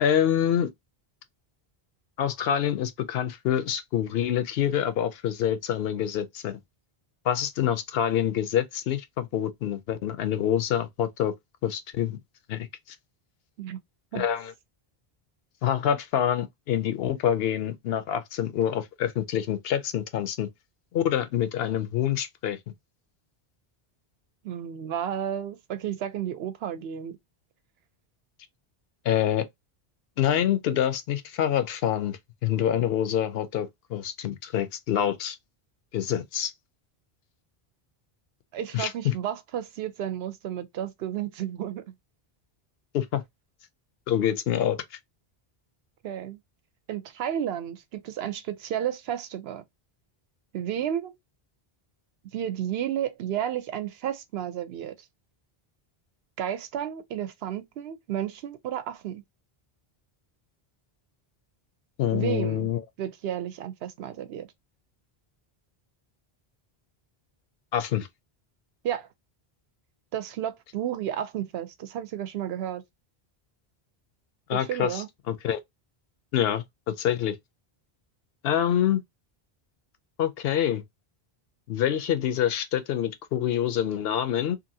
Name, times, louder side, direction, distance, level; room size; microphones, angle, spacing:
voice 1, 0.0-0.7 2.2-6.6 7.2-11.3 11.6-12.2 12.5-13.0 14.1-14.5 15.6-20.5 20.9-22.6 29.0-29.5 30.2-35.4 35.9-36.5 38.7-39.1 42.9-43.2 44.1-44.8 62.0-62.8 67.7-68.1 74.5-75.6 76.3-77.4 78.4-79.0 80.2-80.8 81.7-84.6, left 10 dB, 75° left, 0.8 m, -26 dB
voice 2, 24.4-27.2 38.5-41.8 46.0-46.4 46.9-49.6 50.5-51.2 52.3-54.9 56.4-59.2 62.1-62.7 63.0-64.5 68.8-69.1 70.1-72.8 74.5-75.1, right 10 dB, 75° right, 0.8 m, -32 dB
2.8 x 2.5 x 2.6 m
omnidirectional pair, 1.0 m